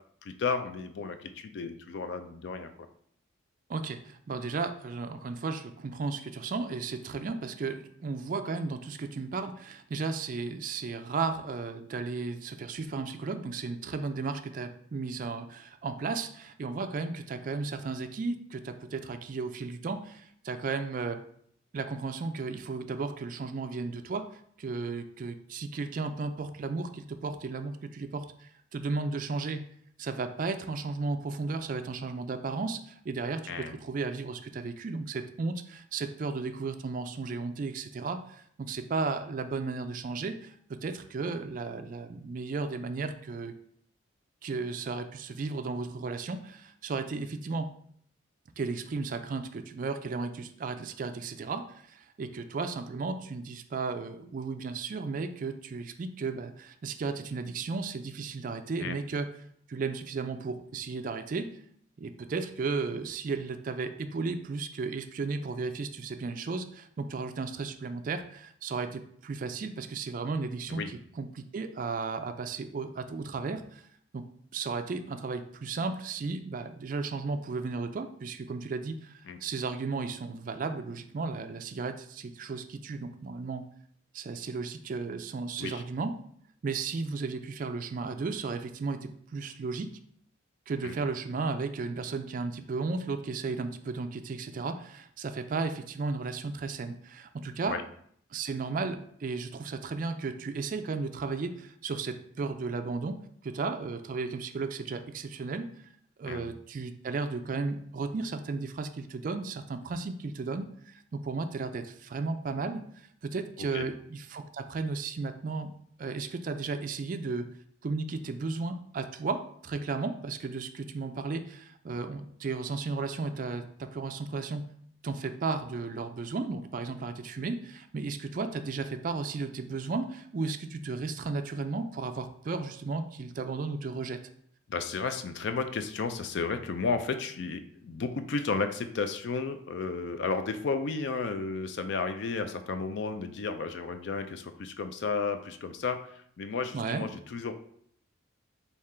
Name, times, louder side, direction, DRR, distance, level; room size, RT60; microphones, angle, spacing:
voice 1, 0.2-2.7 33.5-33.8 58.8-59.0 70.7-70.9 79.3-79.4 85.6-85.8 90.8-90.9 97.6-97.8 106.2-106.5 113.6-113.8 134.7-147.5, left 4 dB, 60° left, 9 dB, 0.4 m, -33 dB
voice 2, 3.7-21.2 21.7-29.7 30.0-43.5 44.4-47.7 48.6-59.3 59.7-61.5 62.0-73.9 74.1-74.2 74.5-83.6 84.1-86.1 86.6-89.9 90.7-97.8 98.3-105.9 106.2-115.7 116.0-117.5 117.8-124.7 125.0-134.2 146.7-147.1, right 4 dB, 40° right, 8 dB, 0.3 m, -34 dB
3.6 x 2.8 x 4.3 m, 0.65 s
head